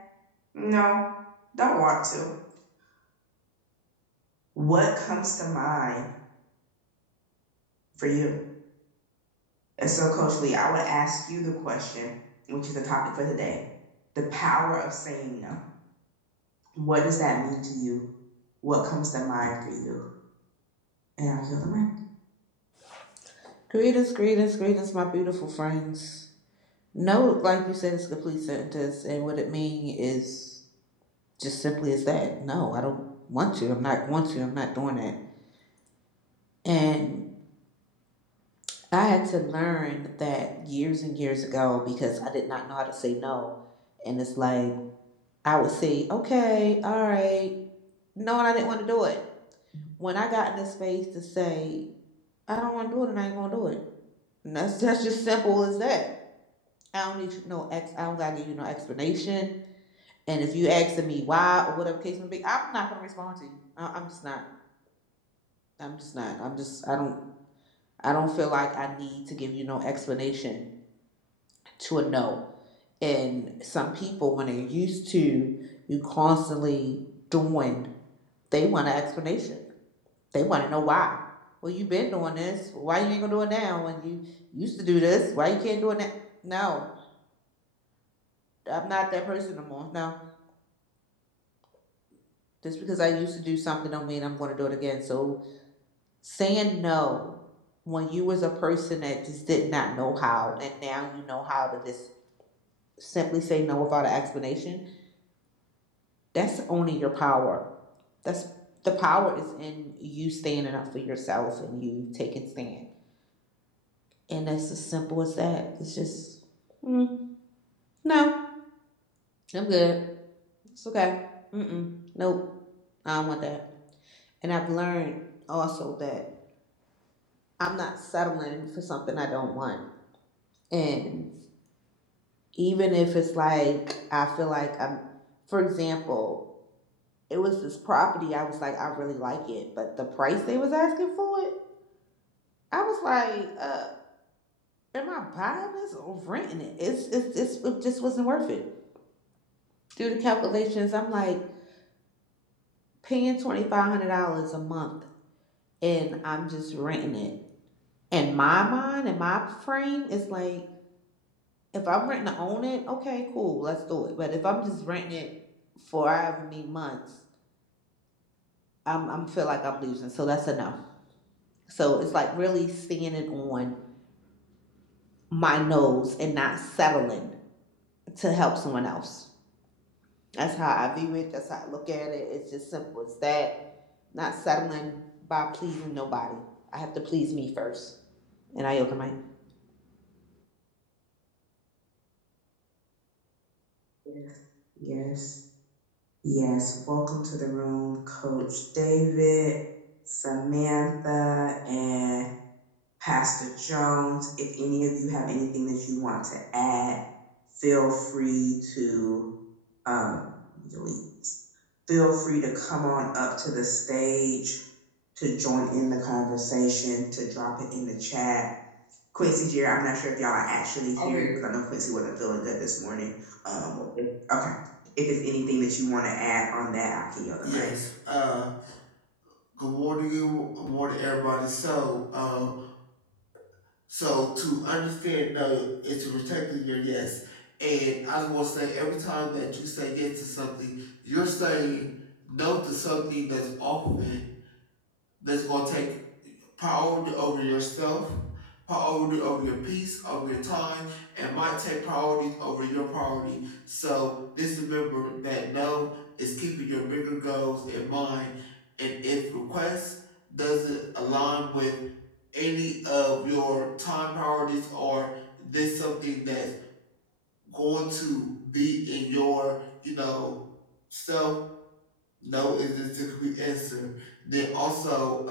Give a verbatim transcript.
No, don't want to. What comes to mind for you? And so, Coach Lee, I would ask you the question, which is the topic for today, the power of saying no. What does that mean to you? What comes to mind for you? And I'll yield the mic. Greetings, greetings, greetings, my beautiful friends. No, like you said, it's a complete sentence, and what it means is just simply as that. No, I don't want to. I'm not want to. I'm not doing that. And I had to learn that years and years ago because I did not know how to say no. And it's like, I would say, okay, all right. No, and I didn't want to do it. When I got in the space to say, I don't want to do it and I ain't going to do it. And that's, that's just simple as that. I don't need no ex. I don't got to give you no explanation. And if you asking me why or whatever case may be, I'm not going to respond to you. I, I'm just not. I'm just not. I'm just, I don't, I don't feel like I need to give you no explanation to a no. And some people, when they're used to you constantly doing, they want an explanation. They want to know why. Well, you've been doing this. Why you ain't going to do it now when you used to do this? Why you can't do it now? No. I'm not that person no more. No. Just because I used to do something don't mean I'm going to do it again. So saying no when you was a person that just did not know how, and now you know how to just simply say no without an explanation, that's owning your power. That's the power is in you standing up for yourself and you taking stand. And that's as simple as that. It's just, mm, no, I'm good. It's okay. Mm-mm, nope, I don't want that. And I've learned also that I'm not settling for something I don't want. And even if it's like, I feel like I'm, for example, it was this property, I was like, I really like it. But the price they was asking for it, I was like, uh, am I buying this or renting it? It's, it's, it's, it just wasn't worth it. Do the calculations, I'm like, paying twenty-five hundred dollars a month and I'm just renting it. And my mind and my frame is like, if I'm renting to own it, okay, cool, let's do it. But if I'm just renting it for however many months, I'm I'm feel like I'm losing. So that's a no. So it's like really standing on my nose and not settling to help someone else. That's how I view it. That's how I look at it. It's just simple as that. Not settling by pleasing nobody. I have to please me first. And I yield the mic. Yes, yes, yes. Welcome to the room, Coach David, Samantha, and Pastor Jones. If any of you have anything that you want to add, feel free to um, delete. Feel free to come on up to the stage to join in the conversation, to drop it in the chat. Quincy Jerry, I'm not sure if y'all are actually here because I know Quincy wasn't feeling good this morning. Um, if, okay. If there's anything that you want to add on that, I can yield the mic. Yes. Uh, good morning, good morning, everybody. So, uh, so to understand, uh, it's a protecting your yes. And I just want to say, every time that you say yes to something, you're saying no to something that's often that's going to take priority over yourself, priority over your peace, over your time, and might take priorities over your priority. So just remember that no is keeping your bigger goals in mind, and if request doesn't align with any of your time priorities, or this something that's going to be in your, you know, self, no is the complete answer. Then also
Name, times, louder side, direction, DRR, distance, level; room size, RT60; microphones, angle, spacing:
voice 1, 0.5-1.1 1.5-2.3 4.6-6.1 8.0-8.4 9.8-12.1 12.5-13.6 14.2-15.6 16.8-18.0 18.6-20.1 21.2-21.9 194.1-194.3 194.8-195.3 196.2-199.6 200.1-202.3 203.0-207.0 207.6-209.2 209.8-210.2 210.7-210.9 211.2-211.3 211.9-214.6 215.2-218.5 219.1-224.5 225.0-227.7, right 2 dB, 40° right, -1 dB, 0.7 m, -27 dB
voice 2, 23.4-26.2 26.9-30.6 31.4-33.0 33.3-35.1 36.6-37.2 38.9-43.5 44.0-44.7 45.4-47.5 48.2-49.2 49.7-51.8 52.5-53.8 54.4-56.1 56.9-59.5 60.3-64.4 65.8-67.1 68.0-70.7 71.8-72.4 73.0-75.5 75.9-77.0 77.3-77.9 78.5-79.6 80.3-81.2 81.6-84.2 84.5-86.1 86.4-86.9 88.7-90.1 92.6-95.3 96.2-97.3 97.9-102.0 103.0-104.8 106.3-107.6 108.2-108.4 108.8-112.3 112.6-112.8 114.3-116.3 116.8-117.2 118.0-118.3 119.5-120.0 120.8-121.2 121.5-121.9 122.1-122.4 123.0-123.6 124.4-125.1 125.5-126.2 127.6-129.8 130.7-131.3 132.6-135.0 135.5-136.4 137.3-141.5 142.7-143.9 144.9-148.6 150.0-151.4 153.0-154.9 155.8-157.3 158.1-159.4 159.7-160.6 161.7-165.3 165.9-167.0 168.9-170.7 171.7-173.7 175.3-177.3 178.2-179.2 180.3-183.5 184.1-185.0 185.3-186.4 186.7-187.9 188.5-189.1, left 1 dB, 5° left, 1 dB, 0.4 m, -27 dB
voice 3, 221.0-221.4 227.4-228.8 229.5-232.7 233.9-241.9 242.2-244.2 245.2-245.9 246.2-259.9 260.3-261.8 262.3-266.5 267.5-270.3 270.9-271.4 272.2-275.3, equal, 70° left, -4 dB, 0.7 m, -29 dB
2.5 x 2.0 x 2.7 m, 0.82 s
figure-of-eight pair, 90°, 0 cm